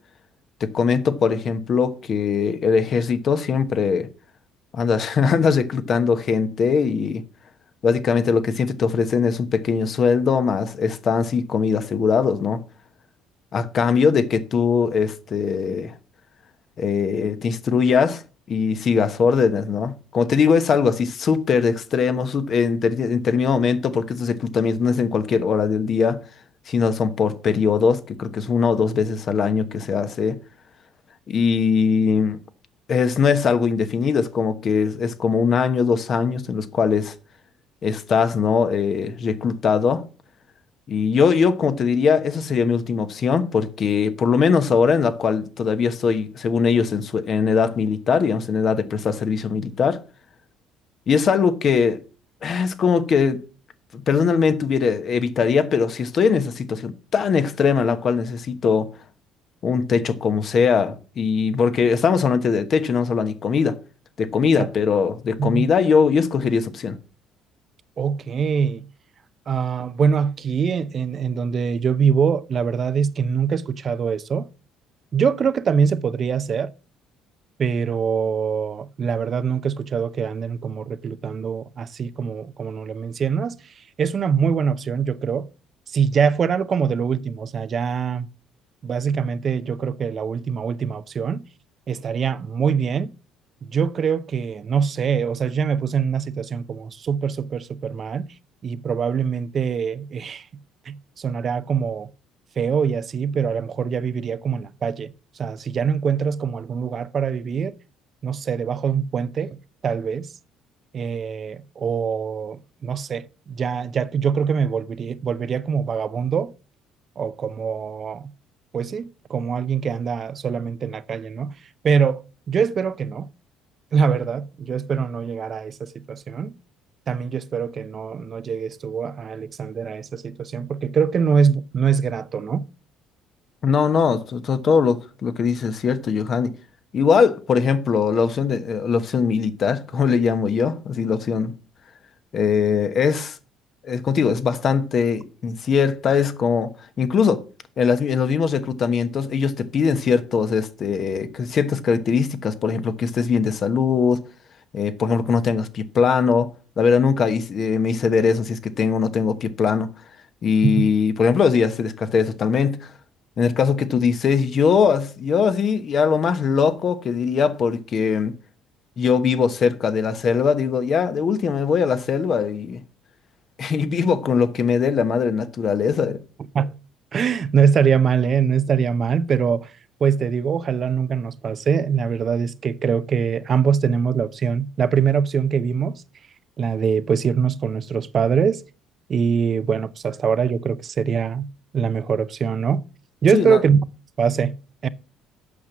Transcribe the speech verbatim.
Te comento, por ejemplo, que el ejército siempre anda, anda reclutando gente y básicamente lo que siempre te ofrecen es un pequeño sueldo más estancia y comida asegurados, ¿no? A cambio de que tú este, eh, te instruyas y sigas órdenes, ¿no? Como te digo, es algo así súper extremo sup- en, ter- en determinado momento, porque estos reclutamientos no es en cualquier hora del día, sino son por periodos, que creo que es una o dos veces al año que se hace. Y es, no es algo indefinido, es como que es, es como un año, dos años en los cuales estás, ¿no? Eh, reclutado. Y yo, yo, como te diría, esa sería mi última opción, porque por lo menos ahora en la cual todavía estoy, según ellos, en, su- en edad militar, digamos, en edad de prestar servicio militar, y es algo que es como que personalmente hubiera, evitaría, pero si estoy en esa situación tan extrema en la cual necesito un techo como sea, y porque estamos solamente de techo, no solo ni comida, de comida, pero de comida yo, yo escogería esa opción. Ok. Ah, bueno, aquí en, en- en donde yo vivo, la verdad es que nunca he escuchado eso. Yo creo que también se podría hacer, pero la verdad nunca he escuchado que anden como reclutando así como, como nos lo mencionas. Es una muy buena opción, yo creo. Si ya fuera lo- como de lo último, o sea, ya básicamente yo creo que la última, última opción estaría muy bien. Yo creo que, no sé, o sea, yo ya me puse en una situación como súper, súper, súper mal y probablemente eh, sonará como feo y así, pero a lo mejor ya viviría como en la calle. O sea, si ya no encuentras como algún lugar para vivir, no sé, debajo de un puente, tal vez, eh, o no sé, ya, ya yo creo que me volvería, volvería como vagabundo o como, pues sí, como alguien que anda solamente en la calle, ¿no? Pero yo espero que no. La verdad, yo espero no llegar a esa situación. También yo espero que no, no llegues tú a Alexander a esa situación, porque creo que no es, no es grato, ¿no? No, no, to- to- todo lo, lo que dices es cierto, Johanny. Igual, por ejemplo, la opción de, eh, la opción militar, como le llamo yo, así la opción eh, es, es contigo, es bastante incierta, es como, incluso en, las- en los mismos reclutamientos, ellos te piden ciertos, este, que- ciertas características, por ejemplo, que estés bien de salud, eh, por ejemplo, que no tengas pie plano. La verdad, nunca hice- eh, me hice ver eso, si es que tengo o no tengo pie plano. Y, por ejemplo, ya se descarté totalmente. En el caso que tú dices, yo, as- yo así, ya lo más loco que diría, porque yo vivo cerca de la selva, digo, ya, de última me voy a la selva y, y vivo con lo que me dé la madre naturaleza. No estaría mal, ¿eh? No estaría mal, pero pues te digo, ojalá nunca nos pase. La verdad es que creo que ambos tenemos la opción, la primera opción que vimos, la de pues irnos con nuestros padres y bueno, pues hasta ahora yo creo que sería la mejor opción, ¿no? Yo Sí, espero que no no, nos pase.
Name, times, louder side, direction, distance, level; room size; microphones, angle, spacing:
voice 1, 0.6-4.1 4.7-7.2 7.8-12.6 13.5-15.9 16.8-18.2 18.5-26.2 26.7-30.4 31.3-32.4 32.9-37.1 37.8-40.0 40.9-50.0 51.1-52.0 52.4-53.4 53.9-58.9 59.6-63.8 64.2-67.0 133.6-136.5 136.9-141.5 142.3-143.4 143.8-146.7 147.0-147.4 147.8-154.2 154.7-156.5 156.8-159.9 160.4-162.9 163.4-168.3 169.0-172.8 173.6-176.2 193.3-193.6, left 6 dB, 50° left, 1.1 m, -21 dB
voice 2, 65.4-65.7 68.0-68.9 69.5-74.5 75.1-76.7 77.6-85.5 85.9-88.3 88.8-91.4 91.9-93.1 93.7-98.3 98.6-100.5 100.9-102.1 102.6-105.1 105.4-107.8 108.2-109.6 109.8-110.3 110.9-116.5 117.2-118.3 118.7-121.5 121.8-123.3 123.9-126.6 127.1-132.6 160.6-160.9 176.5-176.8 177.1-179.7 180.0-186.0 186.6-188.6 189.1-191.5 191.7-192.8 193.2-193.8 194.2-194.5 194.8-194.9, right 6 dB, 45° right, 0.6 m, -23 dB
8.4 x 6.0 x 5.9 m
supercardioid pair, 65°, 0 cm